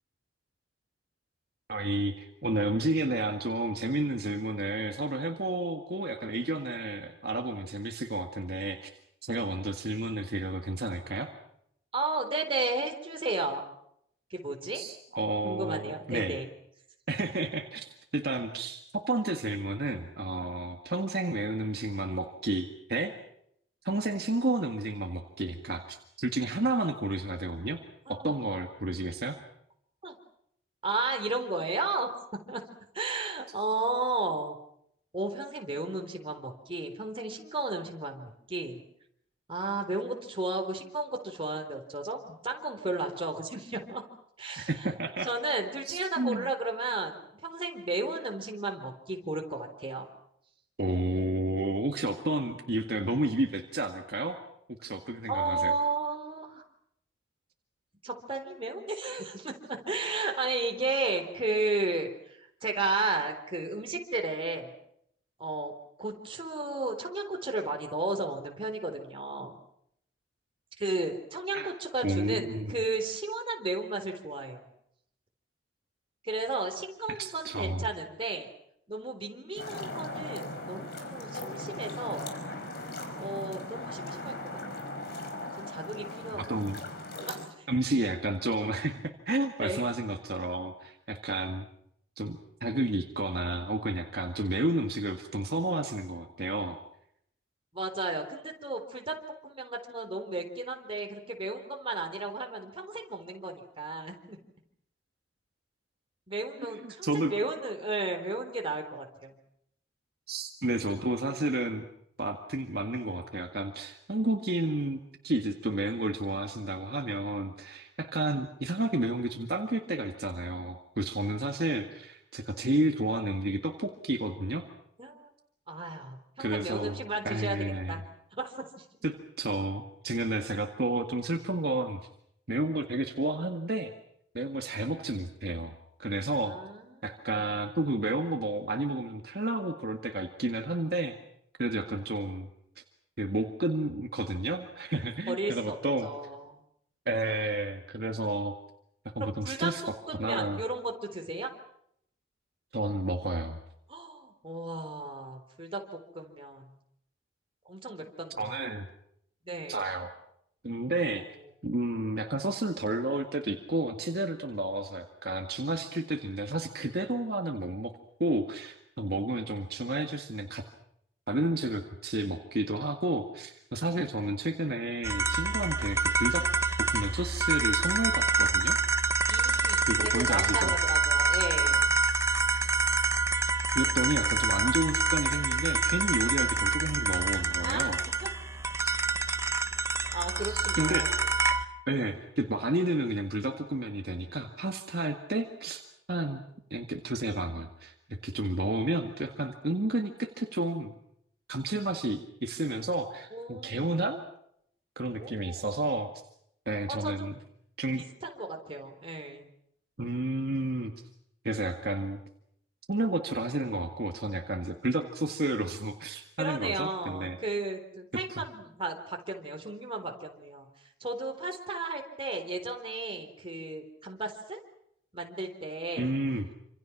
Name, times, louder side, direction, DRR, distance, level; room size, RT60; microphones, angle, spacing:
voice 1, 1.7-8.9 9.2-11.3 14.7-16.4 17.1-23.1 23.8-27.8 28.1-29.4 44.6-45.3 45.9-46.5 50.8-54.4 54.8-55.7 71.5-71.7 72.0-72.7 77.1-77.8 86.4-86.8 87.7-91.7 92.2-96.8 106.7-107.3 110.3-111.9 112.2-124.6 126.4-127.0 127.2-128.0 129.0-132.0 132.5-133.9 134.3-135.7 136.0-136.5 137.0-141.2 141.6-142.5 143.2-146.1 147.1-148.6 149.2-149.8 150.2-150.6 152.7-153.6 158.4-158.9 159.7-160.1 160.6-161.2 161.6-167.9 168.2-170.6 171.3-176.5 176.8-178.8 179.9-180.8 183.7-188.0 188.8-188.9 190.5-191.3 191.9-195.8 196.1-196.4 196.7-201.0 201.5-204.2 205.0-206.1 206.7-207.3 207.8-208.0 210.0-210.9 211.4-212.2 212.9-217.4 218.3-218.4 226.0-226.5, right 2 dB, 60° right, 4 dB, 1.9 m, -31 dB
voice 2, 11.9-13.7 14.3-14.9 15.4-16.5 28.1-28.3 30.0-30.2 30.8-32.1 32.5-32.6 32.9-34.6 35.1-38.8 39.5-44.0 44.4-44.9 45.2-50.1 55.3-56.6 58.0-64.7 65.4-65.7 66.0-69.6 70.8-74.7 76.2-78.5 78.9-82.4 83.2-84.5 84.8-84.9 85.6-86.4 87.3-87.7 89.6-89.8 97.7-99.2 99.4-104.4 106.3-109.4 125.0-125.3 125.7-127.6 127.9-128.0 128.4-128.8 136.4-136.9 137.3-137.6 145.3-146.6 149.2-151.5 153.9-156.8 157.7-158.5 159.4-159.8 161.0-161.4 179.3-181.9 187.6-187.9 188.2-188.3 190.1-191.2 203.3-204.0 205.2-205.9 206.9-207.3 207.9-209.5 216.4-220.7 221.0-224.6 225.1-226.1, right 2 dB, 30° right, 3 dB, 3.9 m, -34 dB
sound 1, 79.6-87.5, left 2 dB, 65° left, 5.1 m, -38 dB
sound 2, 175.0-191.7, right 4 dB, 15° right, 1.2 m, -27 dB
27.5 x 27.0 x 6.1 m, 0.72 s
head